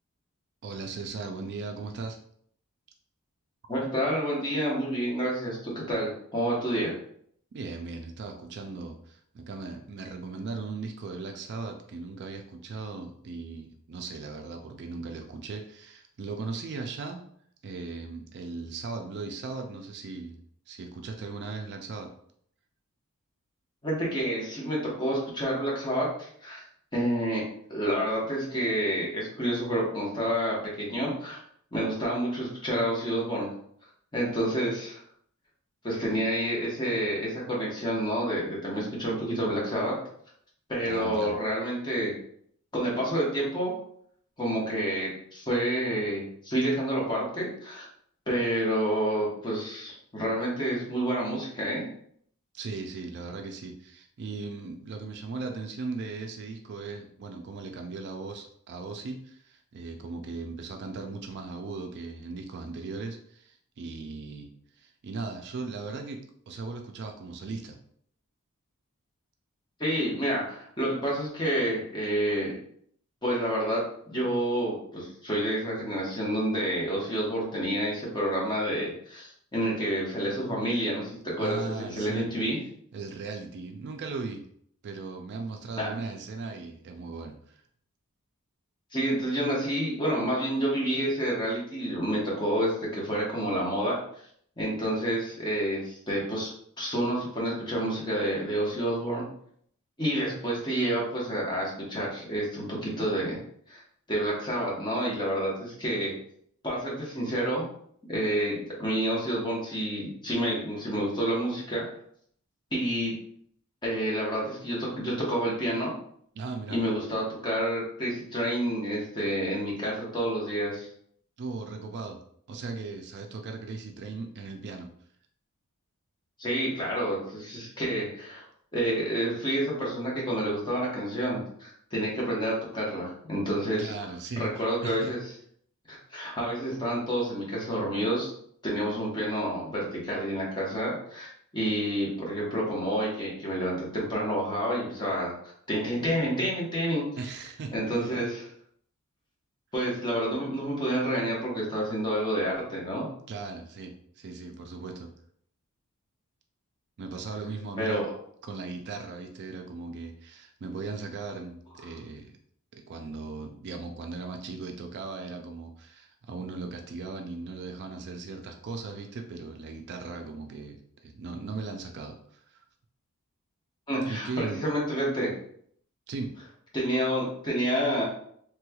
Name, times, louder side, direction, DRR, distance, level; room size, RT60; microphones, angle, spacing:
voice 1, 0.6-2.2 7.5-17.2 17.6-20.4 20.7-22.1 40.9-41.4 52.5-64.5 64.7-67.8 81.4-82.3 82.9-84.5 84.8-87.6 116.3-116.8 121.4-122.2 122.5-124.9 133.8-135.1 147.2-148.1 153.3-155.1 157.0-158.1 158.4-162.3 162.7-172.6 174.1-174.6 176.1-176.3, right 4 dB, 50° right, 4 dB, 0.3 m, -38 dB
voice 2, 3.7-6.9 23.8-26.7 26.9-31.4 31.7-33.5 34.1-35.0 35.8-40.0 40.7-42.1 42.7-43.7 44.4-47.9 48.3-51.8 69.8-72.5 73.2-82.6 85.8-85.9 88.9-94.0 94.6-96.5 96.8-99.2 100.0-103.4 103.7-103.8 104.1-106.1 106.6-107.6 108.1-111.8 112.7-113.1 113.8-115.9 116.7-120.9 126.4-128.4 128.7-133.9 134.4-135.2 135.9-138.3 138.6-145.3 145.7-147.1 147.7-148.5 149.7-153.1 157.8-158.1 173.9-175.3 176.7-178.0, right 1 dB, 20° left, -4 dB, 1.0 m, -29 dB
3.2 x 3.1 x 2.3 m, 0.65 s
head